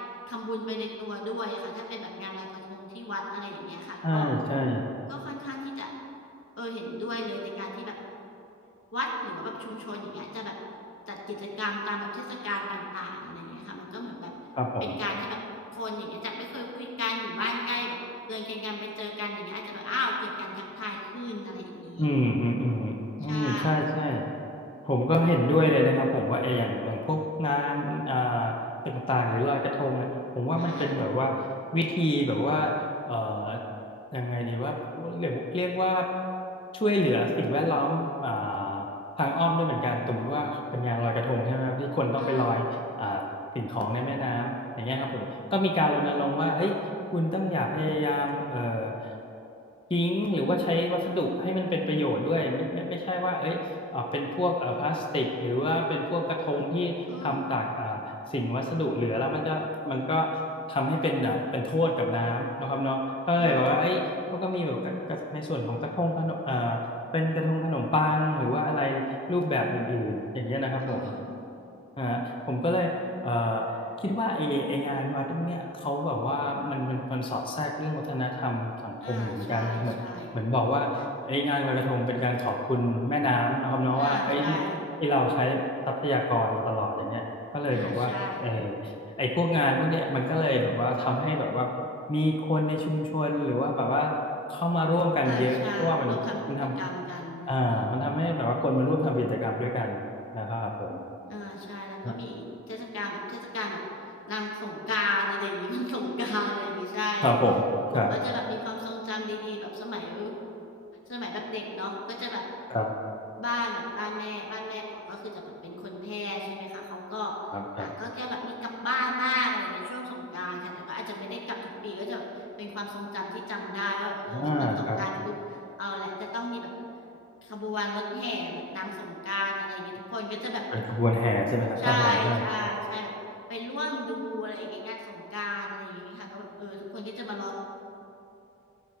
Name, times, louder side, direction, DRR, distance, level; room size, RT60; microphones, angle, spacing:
voice 1, 0.3-4.3 5.1-5.9 6.6-8.0 8.9-10.6 11.1-14.3 14.8-15.4 15.7-18.0 18.3-22.1 23.2-23.8 30.6-31.0 42.2-42.6 57.1-57.5 63.4-63.7 70.9-71.3 79.0-80.4 83.9-84.9 87.7-88.5 95.2-96.4 96.8-97.9 101.3-103.8 104.3-107.3 107.9-110.4 111.1-112.4 113.4-117.4 117.8-126.7 127.4-130.6 131.8-133.1 133.5-137.5, left 2 dB, 90° left, 0 dB, 1.7 m, -34 dB
voice 2, 4.0-4.8 14.6-14.9 22.0-24.2 24.8-28.5 28.8-30.1 30.4-31.3 31.7-33.6 34.1-36.1 36.7-38.9 39.2-42.7 43.0-43.2 43.5-46.8 47.1-49.1 49.9-53.6 53.9-60.4 60.7-63.0 63.3-64.0 64.3-66.8 67.1-71.1 72.0-79.9 80.3-84.6 85.0-87.2 87.5-88.1 88.4-88.9 89.2-91.7 92.1-94.1 94.5-96.2 96.5-96.7 97.5-100.0 100.3-101.0 102.0-102.2 107.2-107.6 107.9-108.1 112.7-112.9 117.5-117.9 124.3-125.0 130.7-132.4, left 1 dB, 25° left, 1 dB, 0.8 m, -27 dB
16.0 x 6.3 x 4.5 m, 2.8 s
head